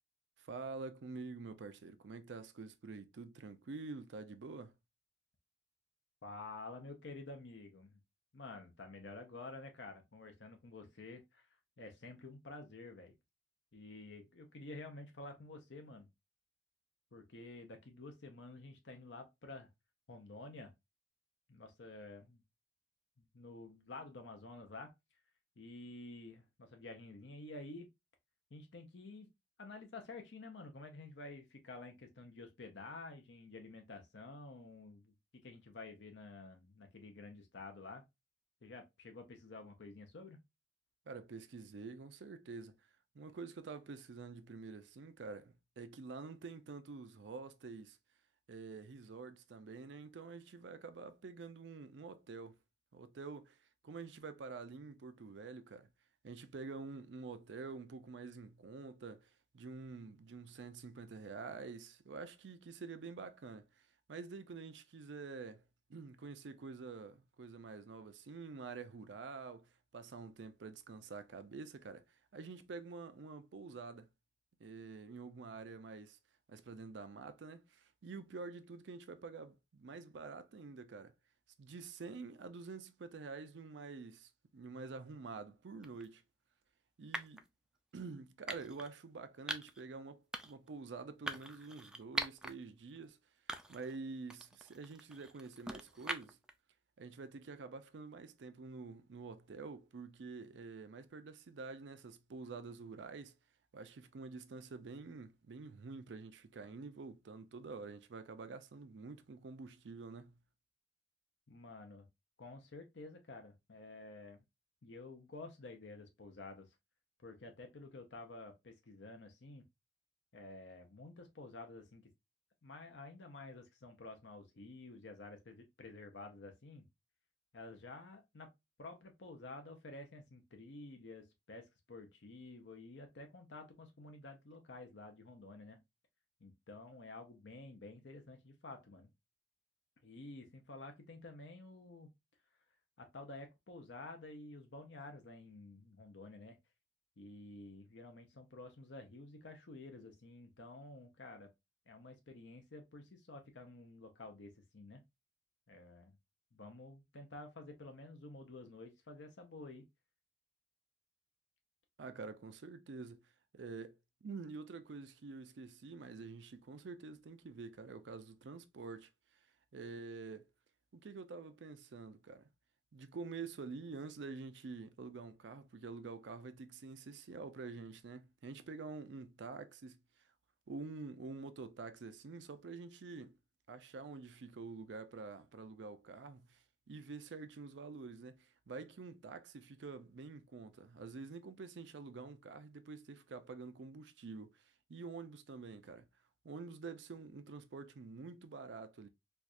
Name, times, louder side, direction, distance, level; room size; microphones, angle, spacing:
voice 1, 0.4-4.7 41.1-42.8 43.1-48.0 48.5-52.6 52.9-53.6 53.8-55.9 56.2-65.6 65.9-72.0 72.3-74.1 74.6-76.2 76.5-81.1 81.6-86.2 87.0-87.4 87.9-93.2 93.7-96.4 97.0-103.3 103.7-110.4 162.0-163.2 163.5-169.1 169.7-170.5 170.9-172.5 172.9-180.0 180.7-183.4 183.7-196.1 196.4-199.1, right 4 dB, 75° right, 0.5 m, -48 dB
voice 2, 6.2-8.0 8.3-11.5 11.8-13.1 13.7-16.1 17.1-19.7 20.1-20.7 21.5-22.4 23.2-24.9 25.6-27.9 28.5-29.3 29.6-38.0 38.6-40.4 111.5-112.1 112.4-114.4 114.8-116.7 117.2-119.6 120.3-122.1 122.6-126.9 127.5-128.5 128.8-135.8 136.4-139.1 140.0-142.1 143.0-146.6 147.2-151.5 151.9-155.0 155.7-156.1 156.5-159.8, left 2 dB, 80° left, 0.7 m, -51 dB
sound 1, 85.8-86.1 87.1-87.5 88.5-88.9 89.5-89.8 90.3-90.7 91.3-92.5 93.0-93.1 93.5-94.0 94.3-96.5, right 1 dB, 5° right, 0.3 m, -42 dB
4.5 x 2.4 x 2.5 m
head